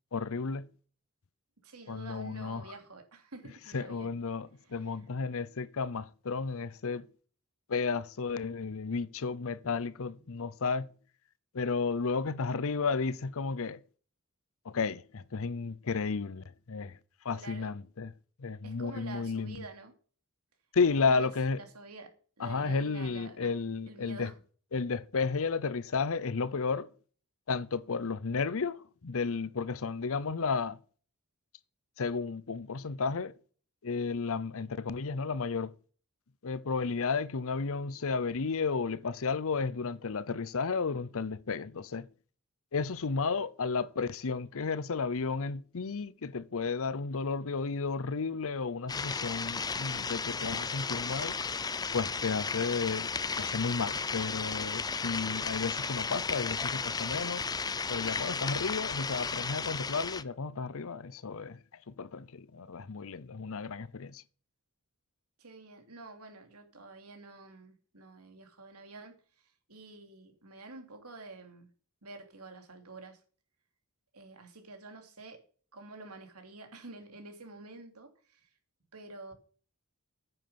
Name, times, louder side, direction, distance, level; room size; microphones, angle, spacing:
voice 1, 0.1-0.7 1.9-2.7 3.7-7.1 7.7-10.9 11.5-13.8 14.6-17.0 17.2-18.1 18.4-19.7 20.7-21.6 22.4-24.3 24.7-26.9 27.5-30.8 32.0-33.3 33.8-35.7 36.4-42.1 42.7-51.4 51.9-57.5 57.9-61.6 61.9-64.2, left 4 dB, 65° left, 0.7 m, -33 dB
voice 2, 1.6-4.1 4.6-5.1 9.6-9.8 17.4-17.7 18.6-19.9 21.0-23.5 23.8-24.4 65.4-69.2 69.7-71.7 72.0-73.2 74.1-75.4 75.7-78.5 78.9-79.3, right 3 dB, 80° right, 2.9 m, -49 dB
sound 1, 48.9-60.2, left 5 dB, 20° left, 0.5 m, -34 dB
9.8 x 7.8 x 7.0 m
head